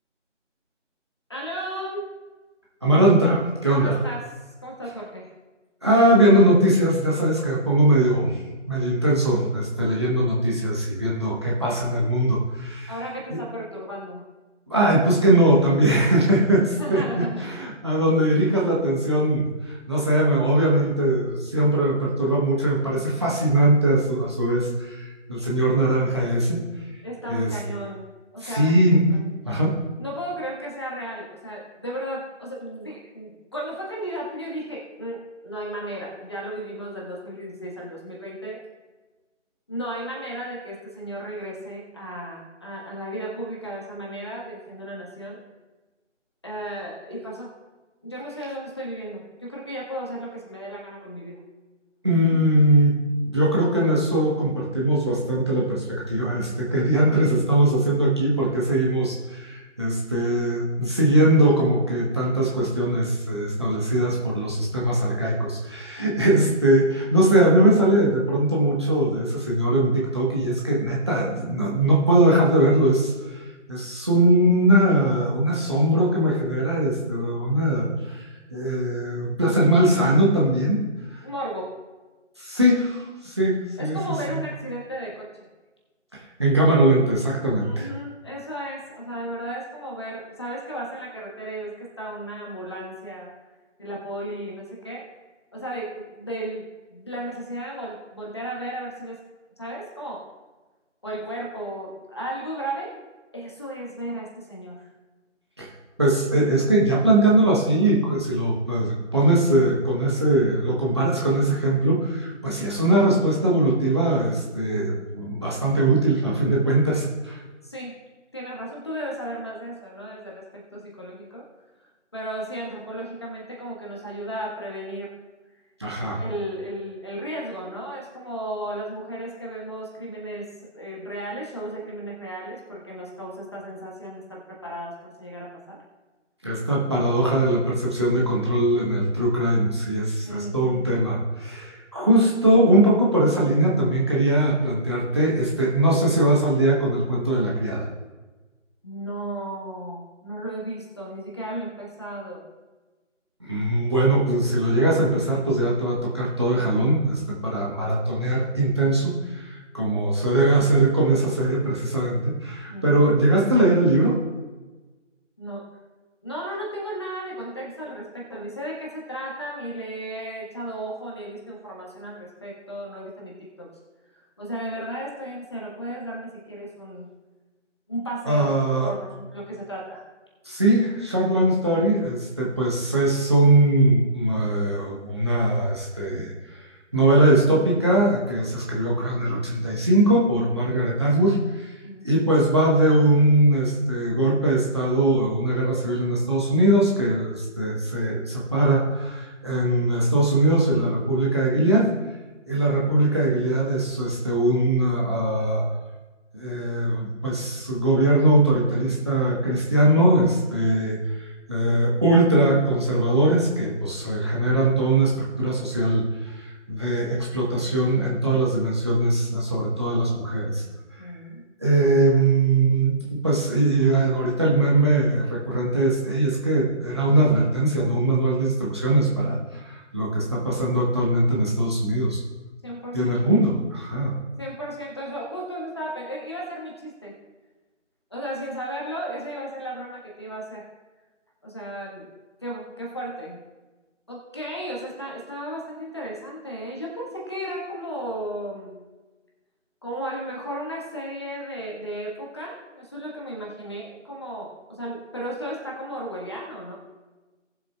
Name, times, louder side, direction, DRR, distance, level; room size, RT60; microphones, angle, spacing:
voice 1, 1.3-2.1 3.7-4.3 4.6-5.3 12.9-14.3 16.8-17.5 27.0-29.4 30.0-38.6 39.7-45.4 46.4-47.5 48.0-51.4 81.2-81.7 83.8-85.5 87.6-93.3 93.8-95.0 95.5-99.2 99.6-100.2 101.0-102.9 103.3-104.9 117.6-118.0 118.3-121.5 122.1-125.1 126.2-135.8 140.2-140.8 148.8-152.4 162.7-163.3 165.4-165.8 166.2-173.7 174.4-177.1 177.9-180.0 191.8-192.1 221.0-221.5 232.6-233.3 234.4-237.1 238.1-240.7 241.4-242.1 242.4-243.4 244.1-248.8 249.8-256.8, right 1 dB, 20° left, -3 dB, 1.4 m, -34 dB
voice 2, 2.8-4.0 5.8-8.3 8.7-12.9 13.3-13.4 14.7-26.6 27.3-27.5 28.4-29.0 29.4-29.7 52.0-53.0 53.2-78.2 78.5-80.8 82.4-84.0 84.3-84.4 86.1-87.9 105.6-105.7 106.0-117.4 125.8-126.2 136.4-147.9 153.4-164.2 178.3-178.9 180.4-186.3 186.9-191.7 192.0-201.9 202.5-205.7 206.3-220.6 221.6-232.2 232.9-234.2, right 1 dB, 20° right, -5 dB, 1.2 m, -21 dB
18.5 x 7.7 x 2.3 m, 1.2 s
figure-of-eight pair, 165°, 37 cm